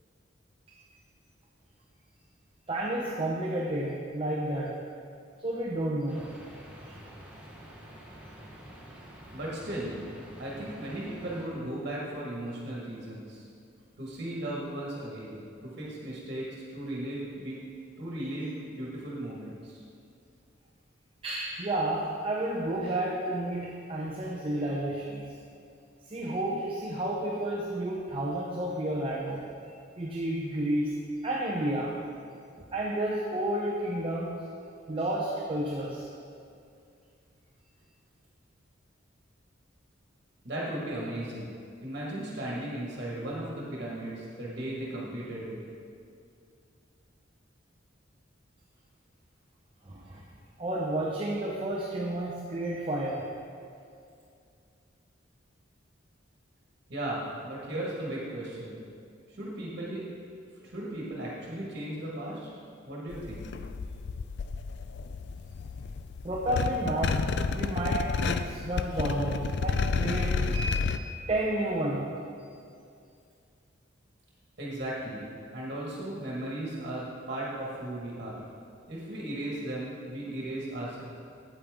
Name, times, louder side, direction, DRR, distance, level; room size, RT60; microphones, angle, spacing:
voice 1, 2.7-4.8 5.4-6.3 6.9-7.0 21.2-25.3 26.1-29.4 30.0-32.0 32.7-34.4 34.9-36.1 49.9-50.2 50.6-53.3 66.2-71.0 71.3-72.1, right 1 dB, 30° right, -3 dB, 0.7 m, -31 dB
sound 1, 6.1-11.5, equal, 5° right, 1.2 m, -48 dB
voice 2, 9.3-10.0 10.4-13.4 14.0-17.6 18.0-19.8 40.4-41.5 41.8-45.6 56.9-58.8 59.3-60.0 60.6-62.5 62.8-63.4 74.6-75.2 75.5-78.4 78.9-81.0, right 1 dB, 50° right, -5 dB, 1.6 m, -36 dB
sound 2, 63.1-71.0, left 5 dB, 60° left, 0.3 m, -31 dB
8.5 x 8.5 x 3.6 m, 2.4 s
head